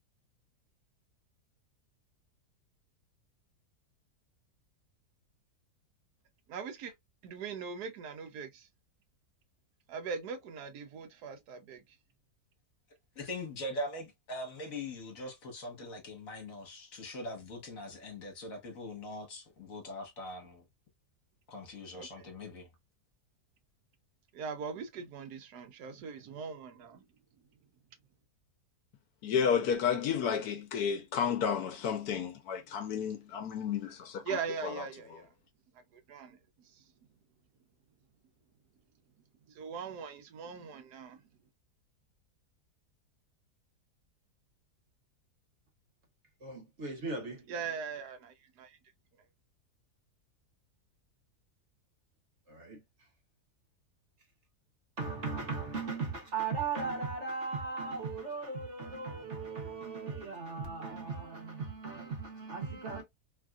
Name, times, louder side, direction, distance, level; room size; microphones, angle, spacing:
voice 1, 6.5-6.9 7.2-8.6 9.9-11.8 21.9-22.1 24.3-27.0 34.3-35.3 36.1-36.4 39.6-41.2 47.5-48.7, right 5 dB, 75° right, 1.2 m, -40 dB
voice 2, 13.1-20.6 21.5-22.7, left 1 dB, 60° left, 1.5 m, -42 dB
voice 3, 29.2-34.4 34.6-35.2, left 7 dB, 75° left, 1.1 m, -32 dB
voice 4, 46.4-47.5 52.5-52.8 55.0-63.0, right 4 dB, 50° right, 1.3 m, -37 dB
3.3 x 2.5 x 2.3 m
omnidirectional pair, 1.7 m